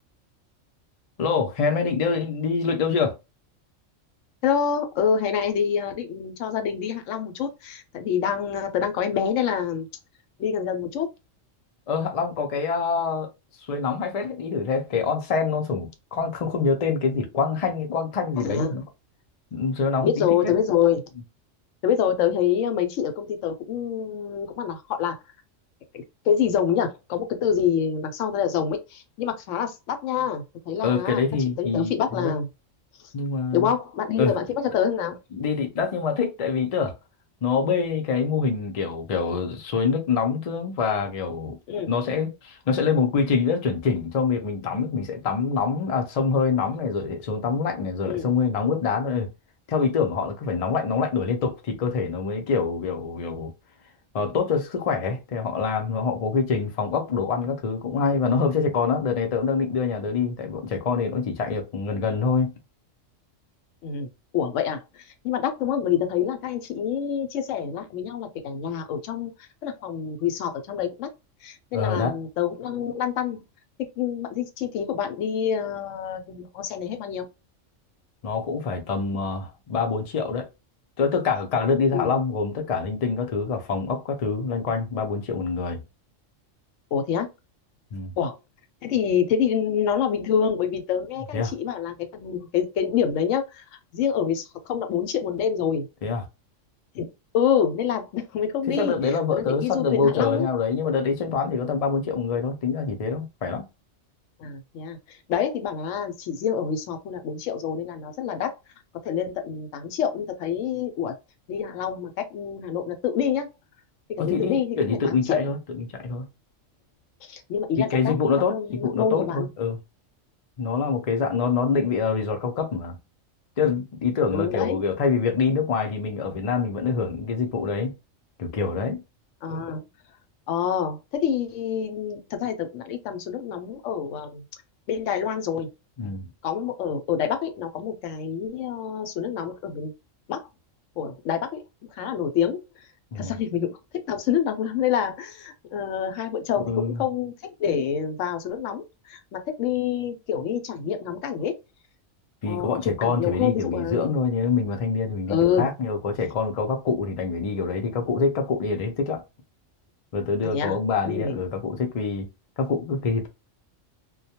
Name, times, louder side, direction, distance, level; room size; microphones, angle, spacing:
voice 1, 1.2-3.2 11.9-13.3 13.7-18.8 19.5-20.5 30.8-32.3 33.1-33.7 34.2-34.3 35.3-36.9 37.4-41.6 41.9-49.3 49.7-53.5 54.1-62.5 71.7-72.2 78.2-80.5 81.0-85.8 87.9-88.1 91.3-91.5 96.0-96.2 98.7-103.7 114.2-116.3 117.8-119.8 120.6-123.0 123.6-127.9 128.4-129.0 136.0-136.3 143.1-143.3 146.7-147.0 152.4-159.2 160.1-162.3 162.6-163.3, left 5 dB, 60° left, 0.4 m, -25 dB
voice 2, 4.4-9.9 10.4-11.1 18.4-18.8 20.0-21.0 21.8-25.2 25.9-31.2 31.6-32.5 33.5-35.2 41.7-41.9 48.1-48.3 63.8-64.1 64.3-71.1 71.4-73.4 74.0-77.3 81.9-82.1 86.9-87.3 88.2-88.4 88.8-95.9 96.9-97.1 97.3-98.9 99.3-100.5 104.4-108.5 109.0-111.2 111.5-113.5 114.1-114.8 115.0-115.4 117.2-118.1 118.5-119.5 124.3-124.8 129.4-129.8 130.5-134.4 134.9-135.7 136.4-139.9 140.3-140.5 141.0-141.6 141.9-142.6 143.1-147.3 147.6-151.5 152.5-154.1 155.3-155.7 160.4-160.8 161.0-161.4, left 8 dB, 75° left, 0.9 m, -26 dB
2.3 x 2.1 x 2.7 m
omnidirectional pair, 1.3 m